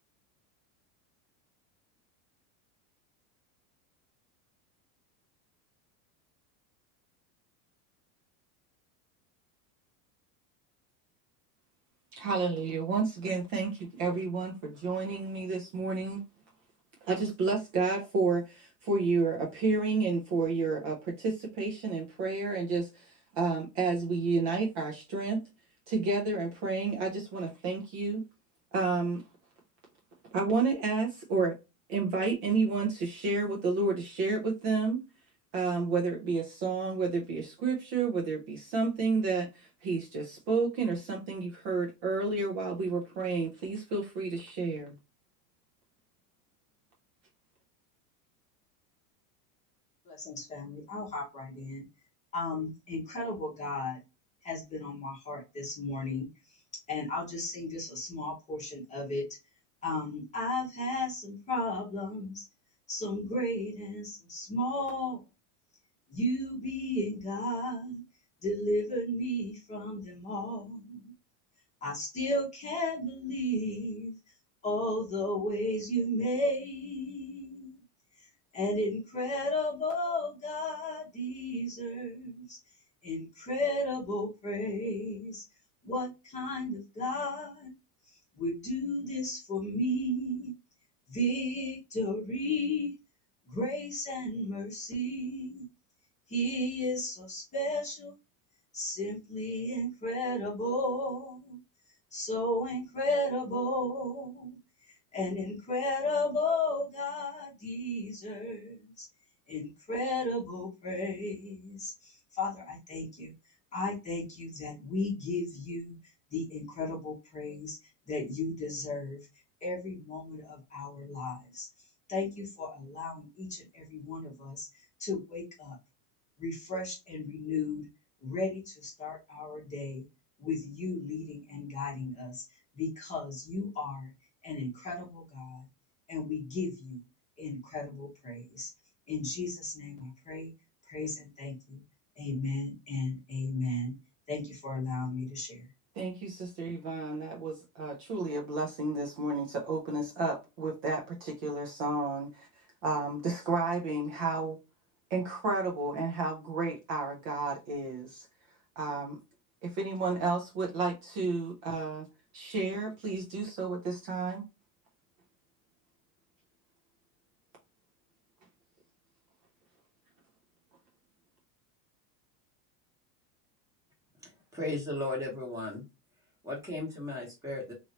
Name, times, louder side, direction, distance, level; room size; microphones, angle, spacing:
voice 1, 12.2-16.2 17.0-25.4 25.9-28.2 28.7-29.2 30.3-31.6 31.9-35.0 35.5-45.0 146.0-152.5 152.8-154.6 155.1-158.3 158.8-159.2 159.6-162.0 162.3-164.4, right 4 dB, 40° right, 0.6 m, -31 dB
voice 2, 50.1-51.8 52.3-54.0 54.4-56.3 56.9-59.2 59.8-62.4 62.9-65.2 66.1-68.0 68.4-71.1 71.8-74.1 74.6-77.7 78.2-78.3 78.5-82.6 83.0-85.4 85.8-87.7 88.4-90.5 91.1-92.9 93.5-95.6 96.3-98.1 98.7-101.6 102.1-104.6 105.1-109.1 109.5-113.3 113.7-116.0 116.3-117.8 118.1-119.3 119.6-121.7 122.1-125.8 126.4-127.9 128.2-130.0 130.4-132.4 132.7-134.1 134.4-135.7 136.1-137.0 137.4-138.7 139.1-140.5 140.9-141.8 142.2-144.0 144.3-145.6, left 1 dB, 15° left, 0.9 m, -34 dB
voice 3, 174.2-175.8 176.4-177.7, left 2 dB, 5° right, 1.1 m, -36 dB
3.2 x 2.6 x 2.8 m
supercardioid pair, 160°, 47 cm